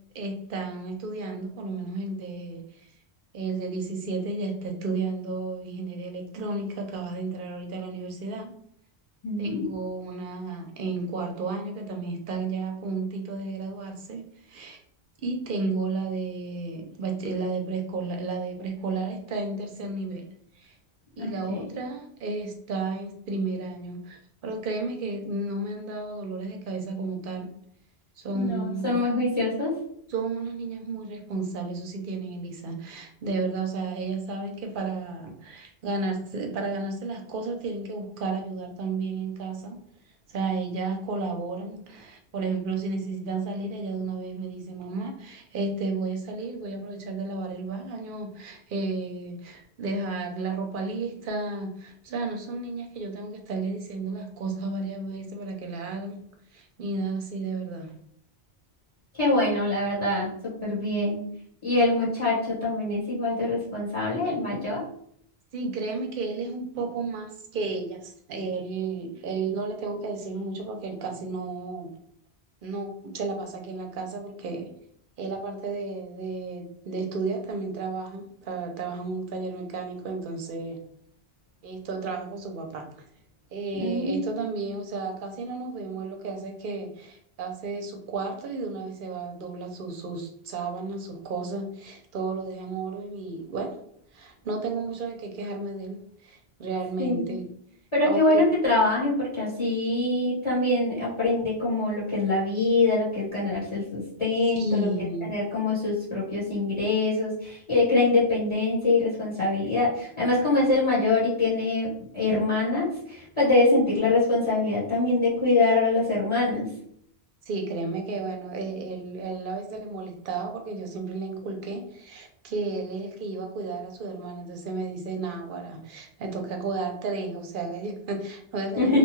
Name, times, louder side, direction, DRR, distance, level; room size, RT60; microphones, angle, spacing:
voice 1, 0.1-2.9 3.3-8.5 9.4-14.8 15.2-20.2 20.6-20.7 21.2-27.5 28.2-29.0 30.1-39.8 40.3-56.2 56.5-57.9 65.5-71.9 72.6-74.7 75.2-80.8 81.6-82.9 83.5-93.8 94.1-97.5 98.0-98.4 104.5-105.3 117.5-129.0, right 3 dB, 60° right, 3 dB, 0.7 m, -32 dB
voice 2, 9.2-9.7 21.2-21.7 28.3-29.8 59.2-61.3 61.6-64.8 83.7-84.3 97.0-97.4 97.9-104.9 105.3-116.7 128.8-129.0, left 2 dB, 30° left, -8 dB, 1.0 m, -24 dB
2.8 x 2.2 x 3.0 m, 0.68 s
omnidirectional pair, 1.1 m